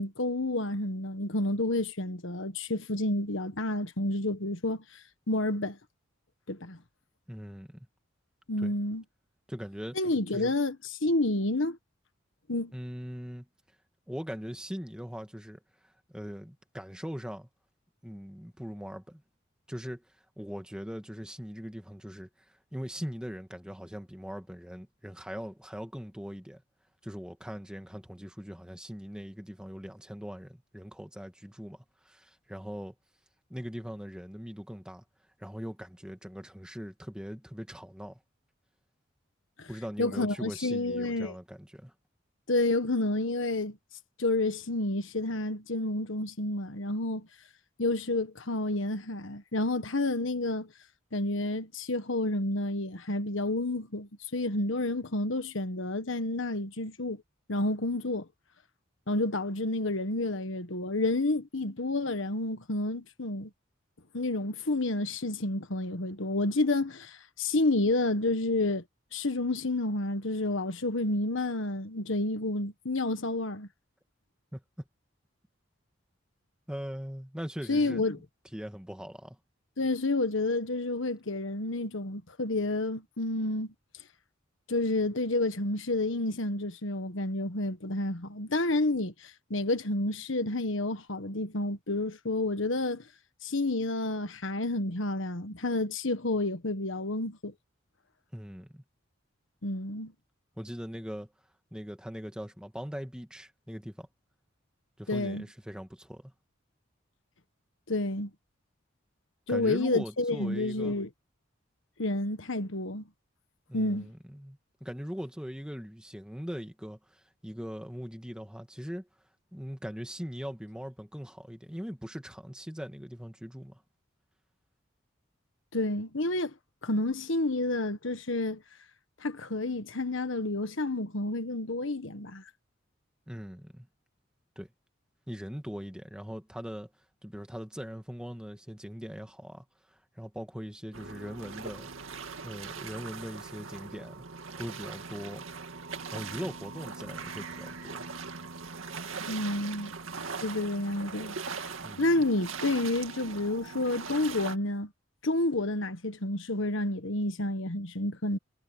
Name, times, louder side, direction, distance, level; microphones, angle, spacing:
voice 1, 0.0-4.8 5.3-5.8 6.5-6.8 8.5-9.0 9.9-10.8 11.0-11.8 12.5-12.7 39.6-39.7 40.0-41.3 42.5-43.8 44.2-47.3 47.8-50.7 51.1-57.2 57.5-58.3 59.1-63.5 64.1-68.8 69.1-73.7 77.7-78.2 79.8-83.7 84.7-93.0 93.4-97.5 99.6-100.1 105.1-105.4 107.9-108.3 109.5-111.1 112.0-113.0 113.7-114.1 125.7-126.5 126.8-128.6 129.2-132.4 149.3-149.9 150.4-151.7 152.0-154.9 155.2-158.4, left 2 dB, 75° left, 1.5 m, -30 dB
voice 2, 7.3-7.9 8.6-8.7 9.5-10.0 10.3-10.6 12.7-13.5 14.1-17.5 18.0-19.2 19.7-26.6 27.0-32.9 33.5-35.0 35.4-38.2 39.7-41.9 74.5-74.6 76.7-78.2 78.5-79.4 98.3-98.8 100.6-101.3 101.7-104.1 105.0-106.3 109.5-111.0 113.7-119.1 119.5-123.8 133.3-133.9 134.6-134.7 135.3-136.9 137.2-141.9 142.4-144.2 144.6-145.4 146.1-148.1 151.8-152.1, equal, 5° right, 1.8 m, -41 dB
sound 1, 140.9-154.6, right 5 dB, 85° right, 2.2 m, -40 dB
head